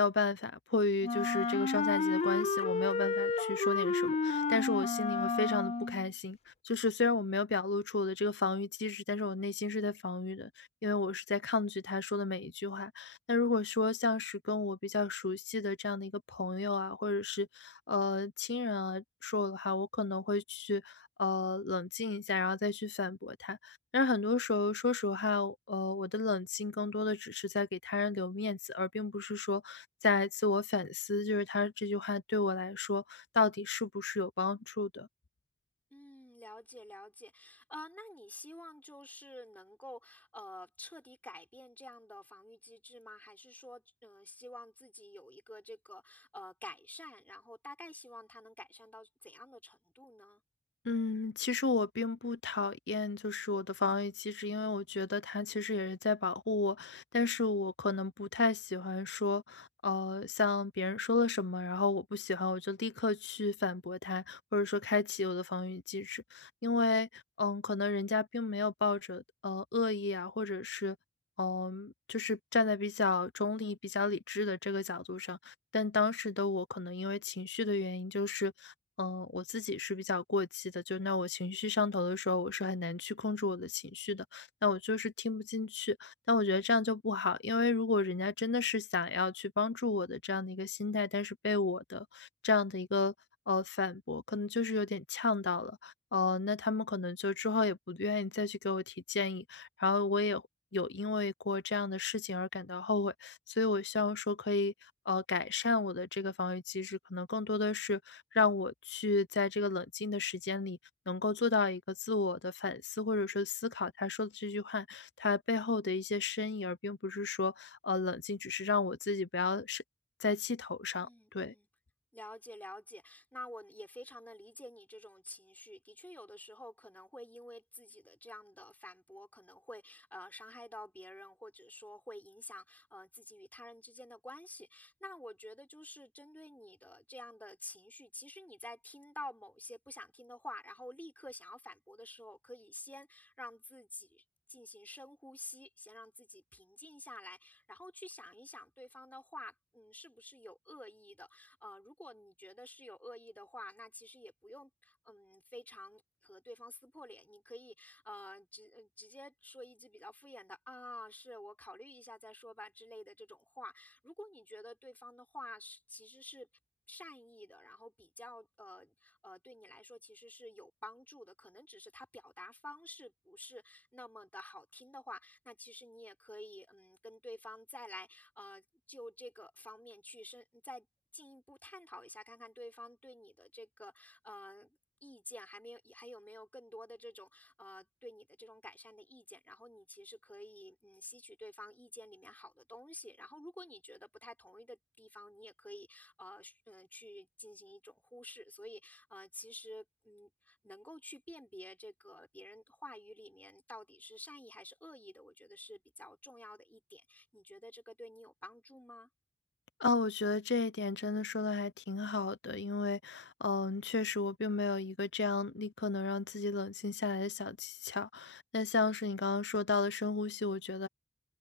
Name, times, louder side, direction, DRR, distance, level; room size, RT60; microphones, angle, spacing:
voice 1, 0.0-6.4 6.6-35.1 50.8-71.0 71.4-93.1 93.5-100.4 100.7-104.7 105.1-110.8 111.1-119.8 120.2-121.5 209.8-220.9, left 4 dB, 85° left, 0.9 m, -33 dB
Wind instrument woodwind instrument, 1.0-6.1, left 4 dB, 35° left, 0.4 m, -31 dB
voice 2, 35.9-50.4 121.0-121.7 122.1-144.2 144.5-166.5 166.9-180.9 181.1-209.1, left 1 dB, 10° left, 5.8 m, -50 dB
open air
head